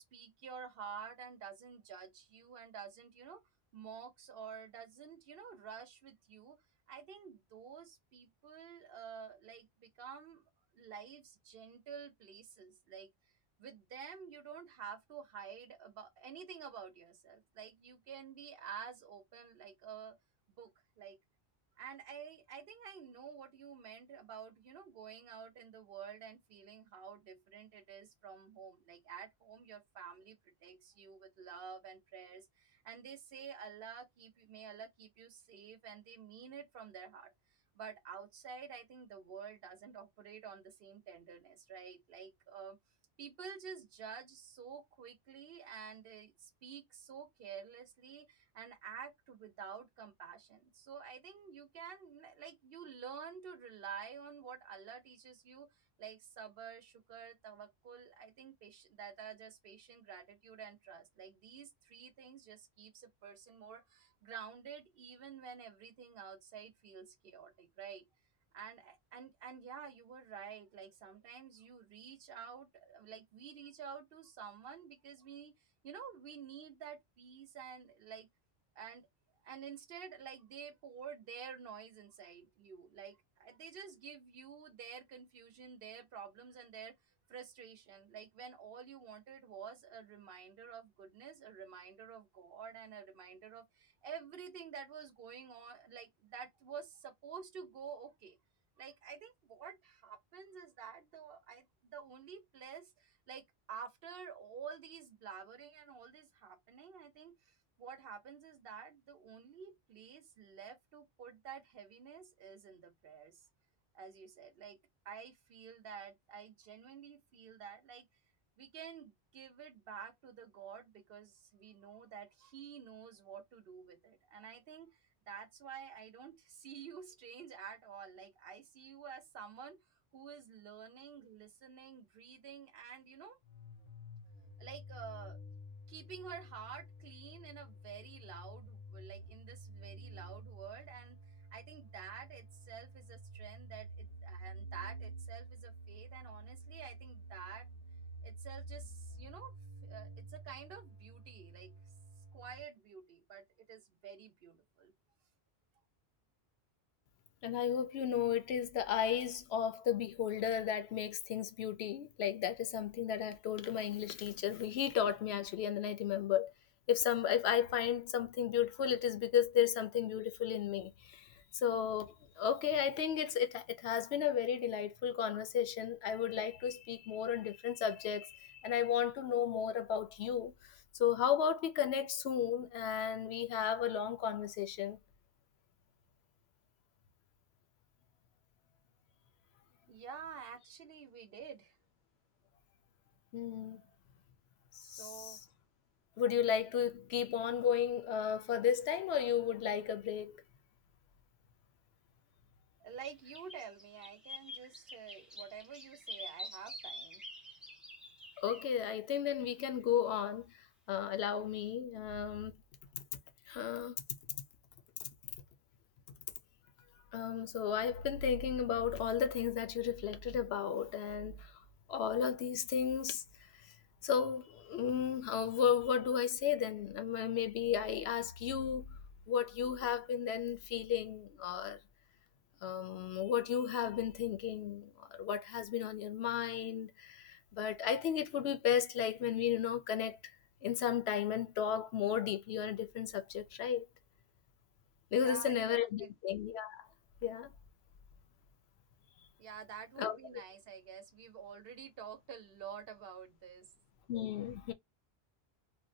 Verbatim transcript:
speak your heart and doesn't judge you and doesn't, you know, mocks or doesn't, you know, rush with you. I think those people uh, like become life's gentle places. Like with them you don't have to hide about anything about yourself. Like you can be as open like a book. Like, and i i think I know what you meant about, you know, going out in the world and feeling how different it is from home. Like at home your family protects you with love and prayers, and they say Allah keep you, may Allah keep you safe, and they mean it from their heart. But outside I think the world doesn't operate on the same tenderness, right? Like uh, people just judge so quickly and uh, speak so carelessly and act without compassion. So I think you can, like, you learn to rely on what Allah teaches you, like sabr, shukr, tawakkul. I think patient, that are just patient, gratitude, and trust. Like these three things just keeps a person more grounded even when everything outside feels chaotic, right? and and and yeah, you were right. Like sometimes you reach out, like we reach out to someone because we, you know, we need that peace, and like, and and instead like they pour their noise inside you. Like they just give you their confusion, their problems, and their frustration, like when all you wanted was a reminder of goodness, a reminder of God, and a reminder of everything that was going on, like that was supposed to go okay. Like I think what happens is that the I the only place, like after all these blabbering and all this happening, I think what happens is that the only place left to put that heaviness is in the prayers. As you said, like I feel that, I genuinely feel that, like we can give it back to the God because we know that he knows what to do with it. And I think that's why I don't see you strange at all. Like I see you as someone who is learning, listening, breathing, and you know, like uh, keeping her heart clean in a very loud, like in this very loud world. And I think that itself is a strength, that it and that itself is a faith. And honestly I think that itself just, you know, f- uh, it's a kind of beauty, like s- quiet beauty, but it is very beautiful. And I hope you know it is the eyes of the beholder that makes things beauty. Like that is something that I've told to my English teacher. He taught me actually, and then I remembered. If some if I find something beautiful, it is because there's something beautiful in me. So okay, I think it's it it has been a very delightful conversation. I would like to speak more on different subjects, and I want to know more about you. So how about we connect soon and we have a long conversation? Yeah, actually we did. Hmm. So Would you like to keep on going uh, for this time or you would like a break? like you tell me, I can just uh, whatever you say, I have time. Okay, I think then we can go on. Uh, allow me. Um, uh, um, so I've been thinking about all the things that you reflected about and all of these things. So, mm, how, what, what do I say then? Um, maybe I ask you what you have been then feeling, or um, what you have been thinking, or what has been on your mind. But I think it would be best like when we, you know, connect in some time and talk more deeply on a different subject, right? Because it's a Yeah, never ending definitely. thing. Yeah. Yeah. Yeah, that would be Okay. nice, I guess. We've already talked a lot about this. Hmm.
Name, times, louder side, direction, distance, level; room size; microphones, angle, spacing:
voice 1, 0.0-3.4 3.7-6.6 6.9-10.4 10.7-13.1 13.6-20.2 20.6-20.7 21.0-21.2 21.8-42.8 43.2-68.1 68.5-75.5 75.8-78.3 78.8-79.1 79.4-86.9 87.3-98.4 98.8-113.4 113.9-114.8 115.0-118.1 118.6-124.9 125.3-129.8 130.1-133.4 134.6-135.4 135.9-147.7 148.2-149.5 149.8-151.8 152.3-154.9 189.9-191.8 193.6-193.9 194.8-195.4 202.8-207.2 245.1-246.1 249.4-253.7, right 7 dB, 65° right, 0.8 m, -50 dB
sound 1, 133.4-152.6, right 2 dB, 35° left, 0.7 m, -50 dB
voice 2, 157.4-166.5 166.9-180.7 181.0-185.0 193.3-193.8 194.7-195.4 196.2-200.4 208.4-210.5 210.9-212.6 212.9-213.0 213.5-213.9 214.3-214.4 217.1-221.5 221.9-223.2 224.0-229.0 229.3-231.8 232.6-240.2 240.6-243.8 245.1-246.9 247.2-247.5 250.0-250.2 254.1-254.7, left 9 dB, 75° left, 0.8 m, -34 dB
sound 2, 203.0-203.1 203.3-208.7 211.5-211.7, equal, ahead, 0.3 m, -47 dB
2.6 x 2.1 x 2.5 m
omnidirectional pair, 1.1 m